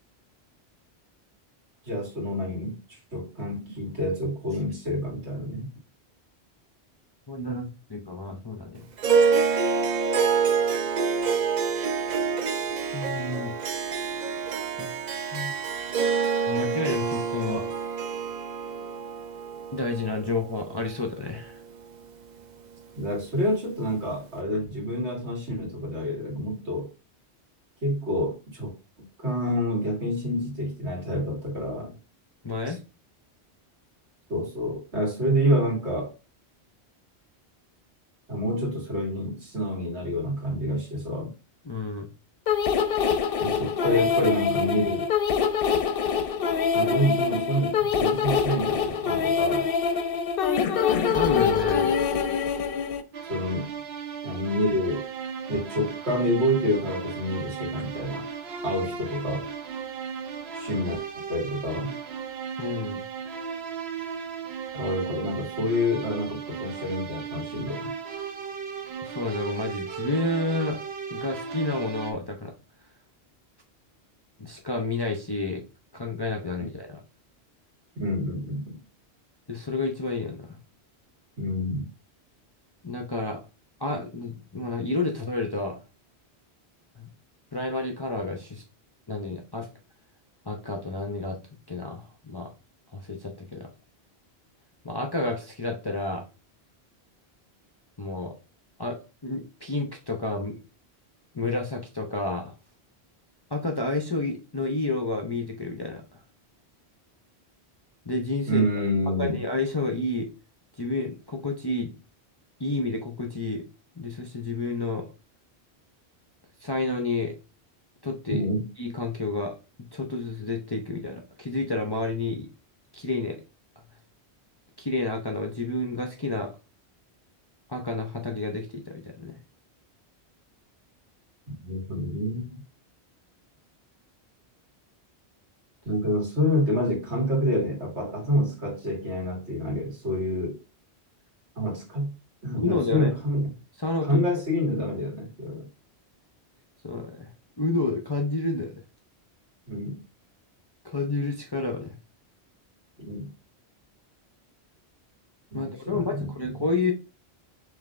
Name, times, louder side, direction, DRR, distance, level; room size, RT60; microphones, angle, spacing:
voice 1, 1.8-5.7 23.0-26.9 27.8-28.7 29.0-32.0 32.7-32.8 34.3-36.1 38.3-41.3 43.4-45.1 46.7-49.7 53.2-53.7 54.2-55.0 55.5-58.3 58.6-59.5 60.5-61.9 64.7-67.9 78.0-78.8 81.4-81.9 108.5-109.4 118.3-118.6 131.6-132.6 135.9-140.6 141.6-142.1 142.4-143.5 144.0-145.7 149.7-150.0 153.0-153.3 155.5-156.3, equal, 90° right, -2 dB, 2.2 m, -28 dB
voice 2, 7.3-8.8 12.9-13.5 14.8-14.9 15.3-15.5 16.5-17.7 19.7-21.6 32.4-32.8 41.7-42.1 51.1-51.9 62.6-63.0 69.0-70.8 71.1-72.5 74.4-75.6 75.9-77.0 79.5-80.6 82.8-83.4 83.8-85.8 87.0-87.1 87.5-88.6 89.1-89.7 90.5-91.4 91.7-92.5 92.9-93.7 94.8-96.2 98.0-98.4 98.8-100.6 101.3-102.5 103.5-106.0 108.1-108.6 109.2-110.3 110.8-111.9 112.6-113.6 114.0-115.1 116.6-117.3 118.0-118.4 118.8-119.6 119.9-122.5 122.9-123.4 124.8-126.5 127.7-129.4 142.6-143.1 143.8-144.2 146.8-147.3 147.6-148.8 150.8-151.9 155.5-156.9, left 3 dB, 35° left, 3 dB, 0.4 m, -30 dB
Harp, 9.0-21.5, right 5 dB, 55° right, 0.5 m, -27 dB
sound 1, 42.5-53.0, left 6 dB, 65° left, 0.7 m, -24 dB
sound 2, 53.1-72.1, right 6 dB, 70° right, 1.0 m, -36 dB
5.1 x 3.3 x 2.4 m, 0.31 s
omnidirectional pair, 1.1 m